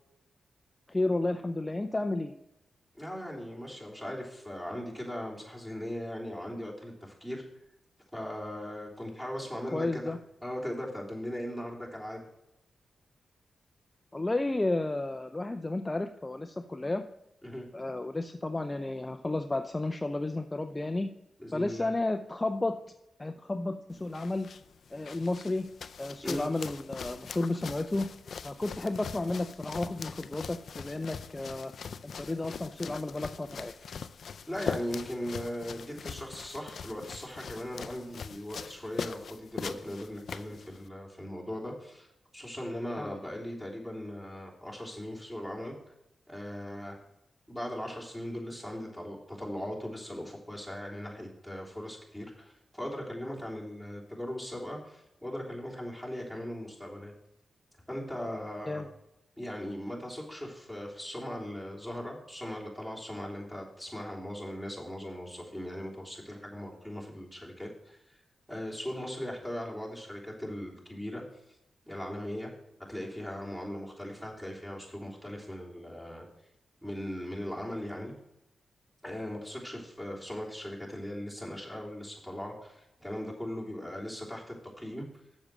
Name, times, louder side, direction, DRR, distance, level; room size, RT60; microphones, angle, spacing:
voice 1, 0.9-2.3 9.7-10.2 14.1-17.1 17.7-21.1 21.5-22.8 23.2-24.5 24.9-25.7 26.0-28.1 28.4-31.7 32.0-33.7 43.0-43.2 58.7-58.9, left 2 dB, 25° left, 7 dB, 0.5 m, -32 dB
voice 2, 3.0-7.4 8.1-10.1 10.4-12.2 17.4-17.7 21.4-21.9 26.2-26.4 34.5-42.1 42.3-45.8 46.3-47.0 47.5-57.1 57.9-58.8 59.4-68.0 68.5-71.2 71.8-72.5 72.8-76.3 76.8-78.1 79.0-85.0, equal, 5° right, -4 dB, 3.3 m, -39 dB
sound 1, 23.9-40.9, left 6 dB, 70° left, 0.4 m, -42 dB
7.1 x 6.2 x 7.4 m, 0.86 s
cardioid pair, 60°, 0 cm